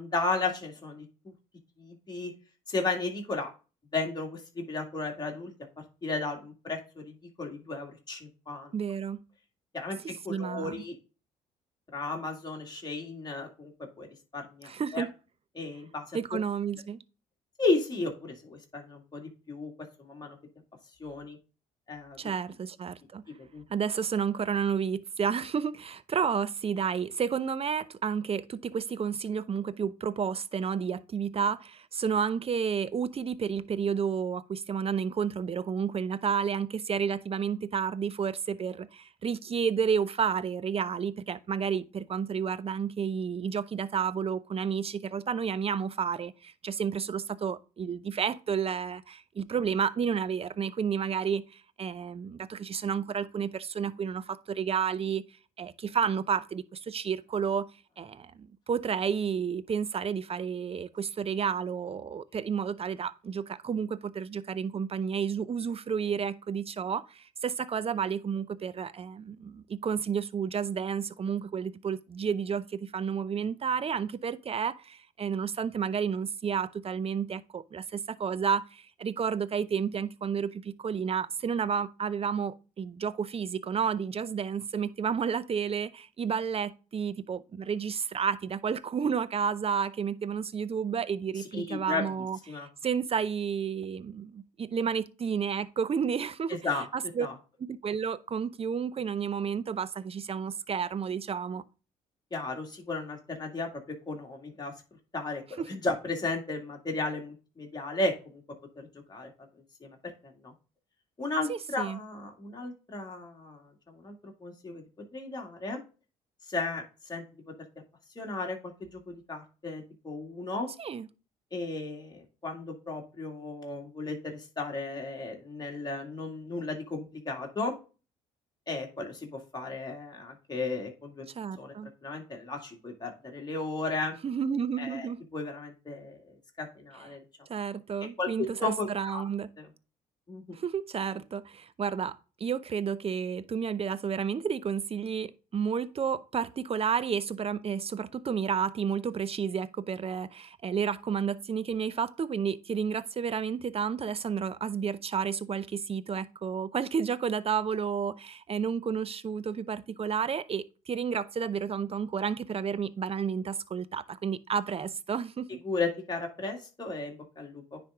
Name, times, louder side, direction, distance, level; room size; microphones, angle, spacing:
voice 1, 0.0-1.3 1.8-2.3 2.7-3.5 3.9-5.5 6.0-8.7 9.7-11.0 11.9-14.1 14.3-15.1 15.5-16.2 17.6-19.7 20.0-20.4 21.0-21.4 21.9-22.2 23.4-23.6 91.4-92.7 96.5-96.9 97.2-97.3 102.3-104.7 105.1-108.4 108.8-109.3 109.8-110.5 111.2-114.8 115.1-115.8 116.5-117.5 118.2-120.7 121.5-127.7 128.7-131.3 131.6-131.7 132.0-134.2 134.8-137.2 138.0-139.2 139.6-139.7 140.3-140.4 165.6-167.8, left 3 dB, 25° left, 2.1 m, -34 dB
voice 2, 8.7-9.2 10.3-10.8 14.6-15.1 16.1-17.0 22.2-23.2 23.7-55.2 55.6-57.7 58.0-96.6 96.9-97.3 97.6-101.6 105.6-105.7 111.5-112.0 120.8-121.1 131.3-131.9 134.2-135.2 137.5-139.5 140.5-165.5, right 7 dB, 35° right, 0.6 m, -31 dB
9.8 x 3.5 x 3.6 m
hypercardioid pair, 60°, 17 cm